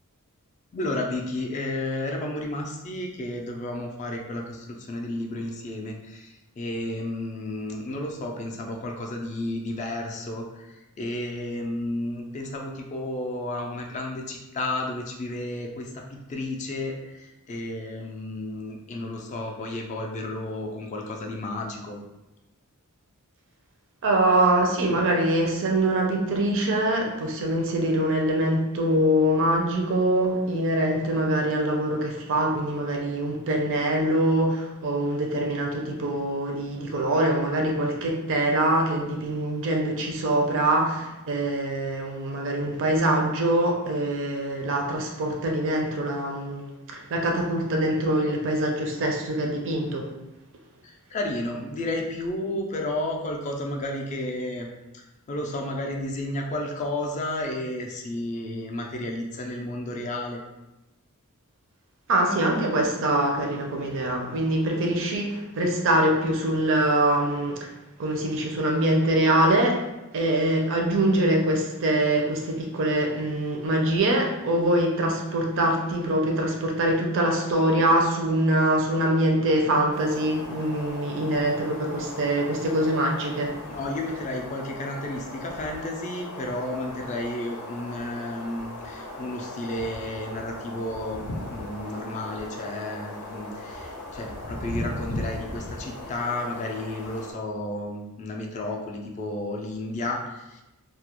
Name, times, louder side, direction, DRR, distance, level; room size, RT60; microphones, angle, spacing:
voice 1, 0.7-16.0 16.3-22.0 50.8-54.7 54.9-55.0 55.3-60.4 83.7-100.6, left 1 dB, 30° left, 1 dB, 0.3 m, -32 dB
voice 2, 24.0-50.1 62.1-67.7 68.0-69.8 70.1-83.6, right 1 dB, 60° right, 1 dB, 0.5 m, -24 dB
sound 1, 79.9-97.3, left 1 dB, 85° left, 0.5 m, -38 dB
2.3 x 2.1 x 2.9 m, 0.97 s
head